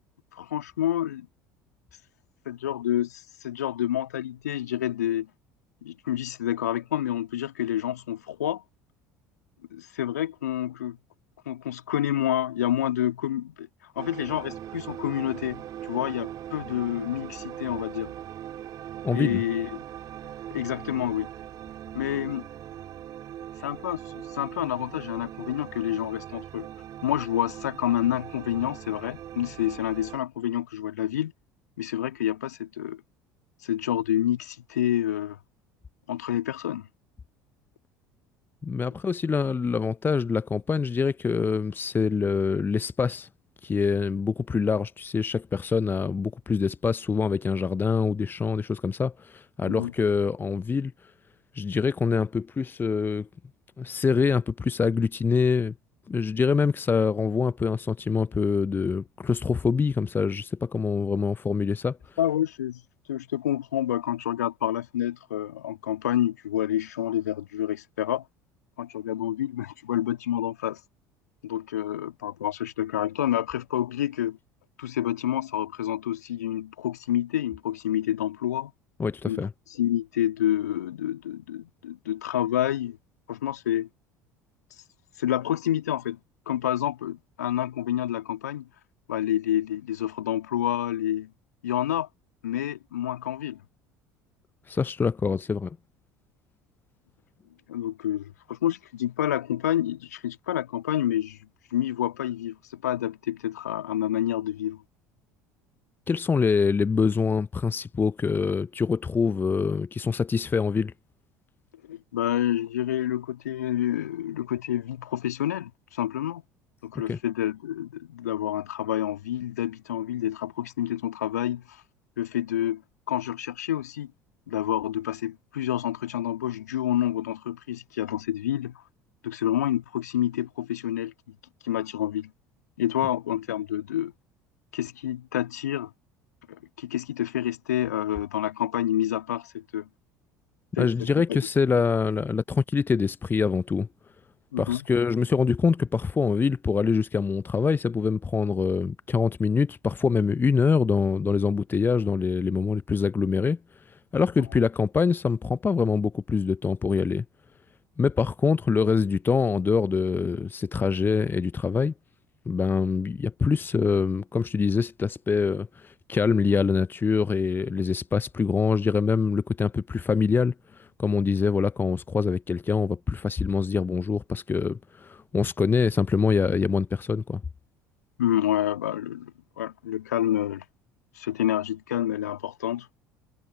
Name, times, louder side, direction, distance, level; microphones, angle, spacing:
voice 1, 0.3-1.3 2.5-5.3 5.8-8.6 9.7-11.0 11.5-13.7 14.0-18.1 19.1-19.8 20.5-21.3 21.9-22.5 23.6-26.7 27.0-31.3 31.8-33.0 33.6-35.4 36.1-36.9 49.7-49.9 62.2-62.8 63.1-68.2 68.8-70.8 71.4-74.4 74.8-78.7 79.2-83.0 83.3-83.9 85.2-86.2 86.5-88.7 89.1-91.3 91.6-92.1 92.4-93.6 97.7-101.4 101.7-102.6 102.8-104.8 111.9-116.4 116.8-121.8 122.2-122.8 123.1-124.1 124.5-128.8 129.2-131.1 131.6-132.3 132.8-134.1 134.7-135.9 136.5-139.9 140.8-141.4 144.5-144.8 178.2-180.6 181.2-182.9, left 12 dB, 75° left, 2.2 m, -28 dB
sound 1, 14.0-30.2, right 11 dB, 45° right, 2.5 m, -40 dB
voice 2, 19.0-19.4 38.6-43.3 43.6-50.9 51.5-53.3 53.8-55.7 56.1-62.0 79.0-79.5 94.7-95.8 106.1-110.9 117.1-117.2 140.8-143.9 144.6-153.6 154.1-157.2 158.0-161.9 162.5-170.5 171.0-177.4, left 5 dB, 25° left, 0.9 m, -25 dB
figure-of-eight pair, 65°, 9 cm